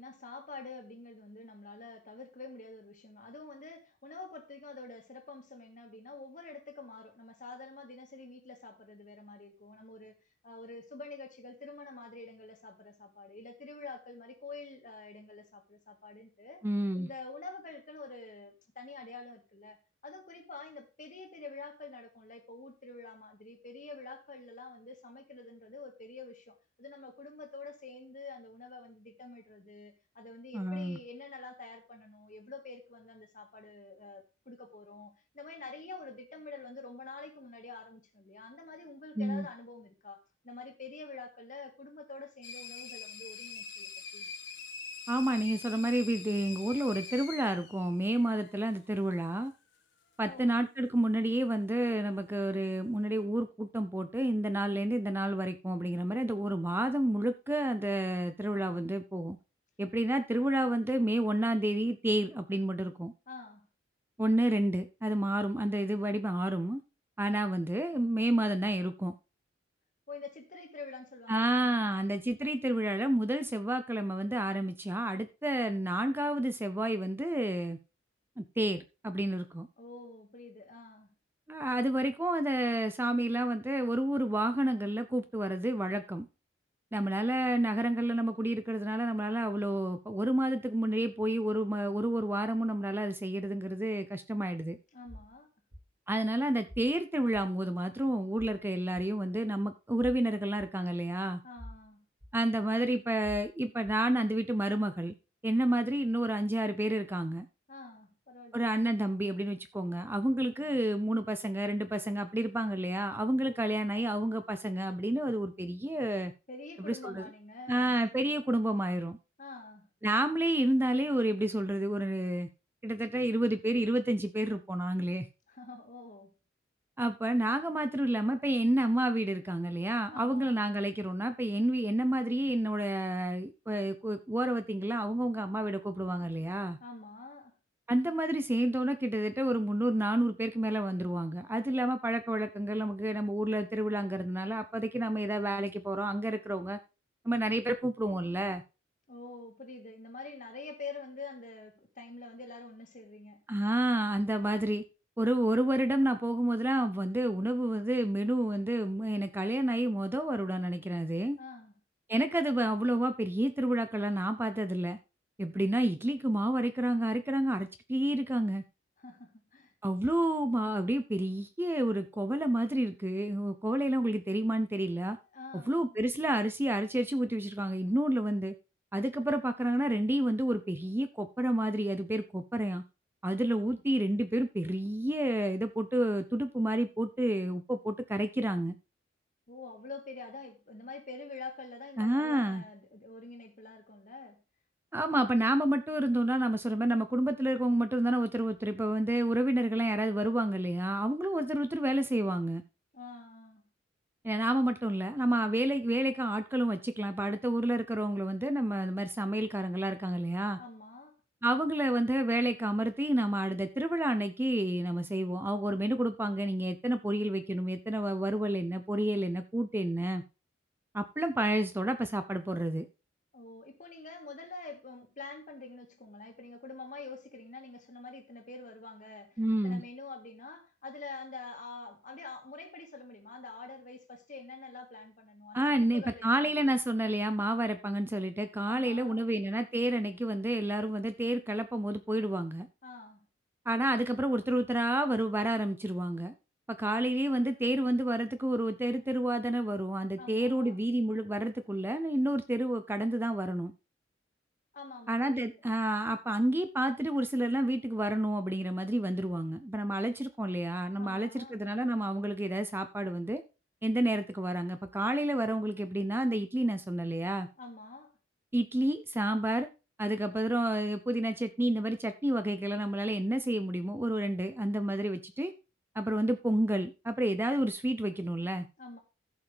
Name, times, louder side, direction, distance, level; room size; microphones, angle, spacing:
voice 1, 0.0-10.1 10.4-16.6 16.9-44.3 50.3-50.6 63.3-63.7 70.1-72.3 79.8-81.1 94.9-95.5 101.4-102.1 107.7-108.8 113.4-113.7 116.5-118.4 119.4-119.9 125.5-126.3 130.1-130.6 136.8-137.5 149.1-153.4 161.4-161.7 169.0-169.7 175.3-176.0 183.5-183.8 189.5-194.4 202.9-203.6 210.6-211.2 223.3-236.8 238.7-239.3 242.8-243.3 250.2-250.8 254.7-255.6 261.0-261.6 267.6-268.1 278.8-279.0, left 3 dB, 45° left, 1.9 m, -47 dB
voice 2, 16.6-17.1 30.5-31.0 39.2-39.5 45.1-49.5 50.2-59.4 59.8-63.1 64.2-66.8 67.2-69.1 71.3-77.8 78.4-79.7 81.5-86.3 86.9-94.8 96.1-101.4 102.3-105.1 105.4-107.5 108.5-116.3 116.8-117.3 117.7-119.2 120.0-122.5 122.8-125.3 127.0-136.8 137.9-146.8 147.2-148.6 153.5-154.8 155.2-161.4 162.1-165.0 165.4-168.6 169.8-175.2 175.5-178.5 178.9-182.8 183.2-188.7 192.0-192.6 194.9-202.6 204.2-210.6 211.4-220.2 220.9-222.9 229.4-229.8 235.5-242.7 243.7-246.3 246.7-253.7 255.1-263.4 263.8-267.5 268.5-269.7 270.0-275.5 276.0-278.7, right 1 dB, 10° right, 0.6 m, -30 dB
sound 1, 42.4-48.8, left 6 dB, 70° left, 1.6 m, -44 dB
sound 2, 95.1-95.3 95.7-95.8 96.7-96.9 97.3-97.4 98.3-98.6 98.9-99.0 100.0-100.2 100.6-100.7 101.6-101.8 102.2-102.3 103.2-103.5 103.8-104.0, equal, 60° right, 5.4 m, -47 dB
15.0 x 5.7 x 3.4 m
head